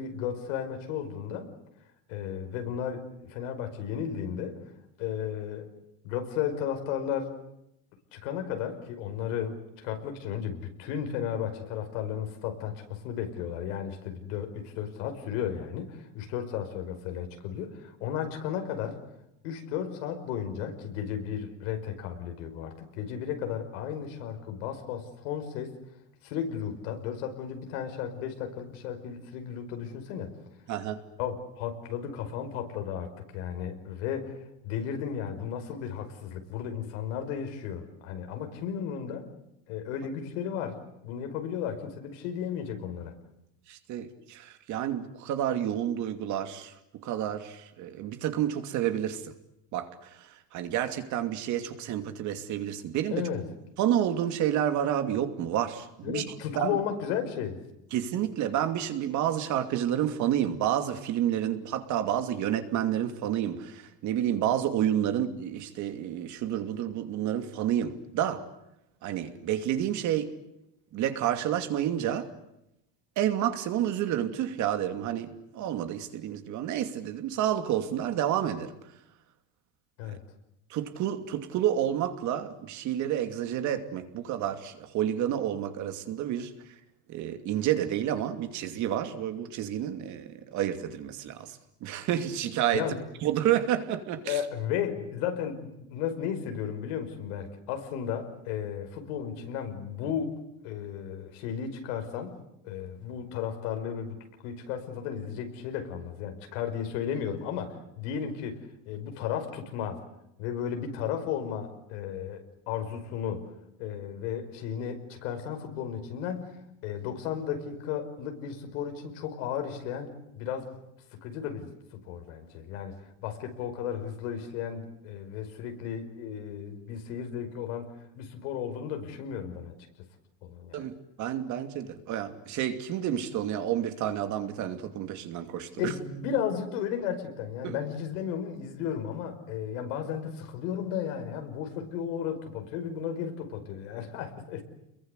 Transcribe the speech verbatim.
Galatasaray maçı olduğunda e, ve bunlar Fenerbahçe yenildiğinde e, Galatasaray taraftarlar çıkana kadar, ki onları çıkartmak için önce bütün Fenerbahçe taraftarlarının stat'tan çıkmasını bekliyorlar. Yani işte üç dört saat sürüyor yani. üç dört saat sonra Galatasaray'a çıkılıyor. Onlar çıkana kadar üç dört saat boyunca, ki gece bire tekabül ediyor bu artık. Gece bire kadar aynı şarkı bas bas son ses sürekli loop'ta. dört saat boyunca bir tane şarkı, beş dakikalık bir şarkı sürekli loop'ta düşünsene. Aha. Ya patladı, kafam patladı artık yani ve delirdim yani. Bu nasıl bir haksızlık? Burada insanlar da yaşıyor. Hani ama kimin umurunda? Ee, öyle güçleri var. Bunu yapabiliyorlar. Kimse de bir şey diyemeyecek onlara. İşte yani bu kadar yoğun duygular, bu kadar bir takımı çok sevebilirsin. Bak hani gerçekten bir şeye çok sempati besleyebilirsin. Benim de evet. çok fan olduğum şeyler var abi, yok mu? Var. Evet, bir şey, tutkulu ben, olmak güzel bir şey. Kesinlikle. Ben bir, bir bazı şarkıcıların fanıyım. Bazı filmlerin, hatta bazı yönetmenlerin fanıyım. Ne bileyim bazı oyunların işte şudur budur bunların fanıyım. Da hani beklediğim şeyle karşılaşmayınca en maksimum üzülürüm. Tüh ya derim, hani olmadı istediğimiz gibi. Neyse dedim, sağlık olsun der, devam ederim. Evet. Tutku, tutkulu olmakla bir şeyleri egzajere etmek, bu kadar holigana olmak arasında bir e, ince de değil ama bir çizgi var. Ve bu çizginin e, ayırt edilmesi lazım. Şikayetim budur. e, ve zaten nasıl, ne hissediyorum biliyor musun Berk? Aslında e, futbolun içinden bu e, şeyliği çıkarsam, e, bu taraftarlığı ve bu tutkuyu çıkarsan zaten izleyecek bir şey de kalmaz. Yani çıkar diye söylemiyorum ama diyelim ki e, bu taraf tutma ve böyle bir taraf olma e, arzusunu e, ve şeyini çıkarsan futbolun içinden e, doksan dakikalık bir spor için çok ağır işleyen, biraz sıkıcı da bir spor bence. Yani basketbol o kadar hızlı işleyen e, ve sürekli e, bir seyir zevki olan bir spor olduğunu da düşünmüyorum ben açıkçası. Yani. Ben bence de. O ya şey, kim demişti onu ya, on bir tane adam bir tane topun peşinden koştu. E, birazcık da öyle gerçekten. Yani ben hiç izlemiyorum, izliyorum ama e, yani bazen de sıkılıyorum da yani. yani boş boş bir o orada top atıyor, bir buna geri top atıyor yani.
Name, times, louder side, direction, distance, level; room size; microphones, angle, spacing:
voice 1, 0.0-1.5 2.1-4.6 5.0-5.7 6.0-7.3 8.1-19.0 19.4-25.7 26.2-30.4 31.2-39.3 39.7-43.2 53.1-53.4 56.0-57.7 80.0-80.2 92.7-93.0 94.3-100.3 100.6-104.2 104.4-108.6 108.9-110.0 110.4-113.5 113.8-120.7 121.1-123.0 123.2-129.8 130.4-130.9 135.8-144.6, left 8 dB, 80° left, 5.4 m, -34 dB
voice 2, 30.7-31.0 43.7-49.3 49.7-53.3 53.8-56.2 56.5-56.8 57.9-68.5 69.0-70.3 70.9-72.3 73.2-78.7 80.0-80.2 80.7-86.5 87.1-92.9 93.2-94.4 130.7-135.9 137.6-137.8, right 10 dB, 50° right, 2.7 m, -30 dB
29.5 x 22.5 x 8.2 m
cardioid pair, 140°, 36 cm